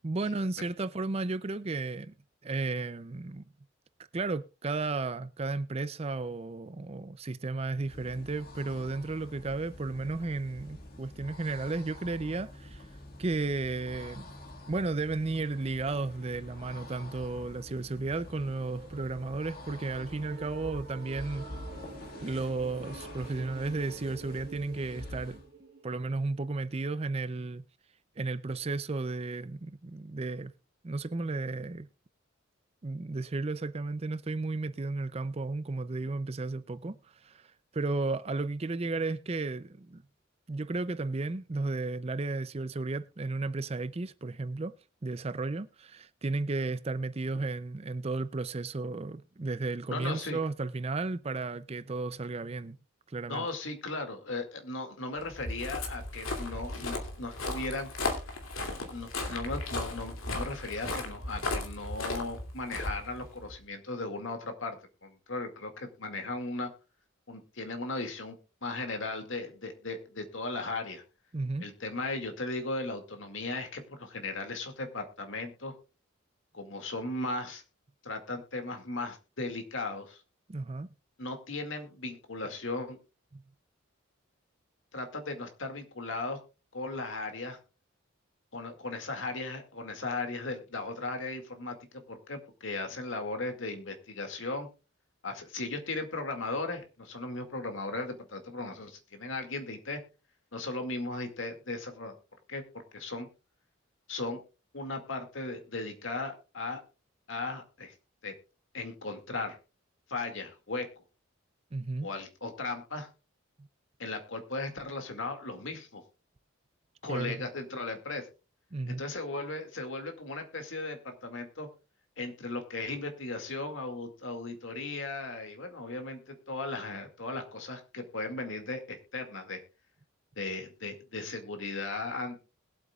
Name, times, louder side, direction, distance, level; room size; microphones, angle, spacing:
voice 1, 0.0-2.1 2.4-3.4 4.1-12.9 13.2-14.3 14.7-21.5 22.2-25.4 25.8-27.6 28.2-30.5 30.8-31.9 32.8-40.0 40.5-44.7 45.0-52.8 53.1-53.5 71.3-71.7 80.5-80.9 83.3-83.4 111.7-112.1 117.1-117.5 118.7-119.0, right 3 dB, 30° right, 0.5 m, -34 dB
sound 1, 7.7-25.5, left 1 dB, 45° left, 1.9 m, -47 dB
sound 2, 18.7-26.9, right 4 dB, 55° right, 1.4 m, -49 dB
voice 2, 49.9-50.4 53.3-57.9 58.9-64.8 65.0-66.7 67.3-71.0 71.6-75.7 76.5-77.6 78.0-80.2 81.2-83.0 84.9-86.4 86.7-87.6 88.5-94.7 95.2-100.0 100.5-102.2 102.5-102.6 102.9-103.3 104.1-104.4 104.7-106.8 107.3-107.9 108.2-108.4 108.7-109.6 110.1-110.9 112.0-113.1 114.0-116.0 117.0-118.3 118.9-121.7 122.2-129.6 130.4-132.5, left 2 dB, 70° left, 2.2 m, -37 dB
Walk footsteps, 55.3-63.6, left 2 dB, 90° left, 2.7 m, -36 dB
21.0 x 8.1 x 2.4 m
head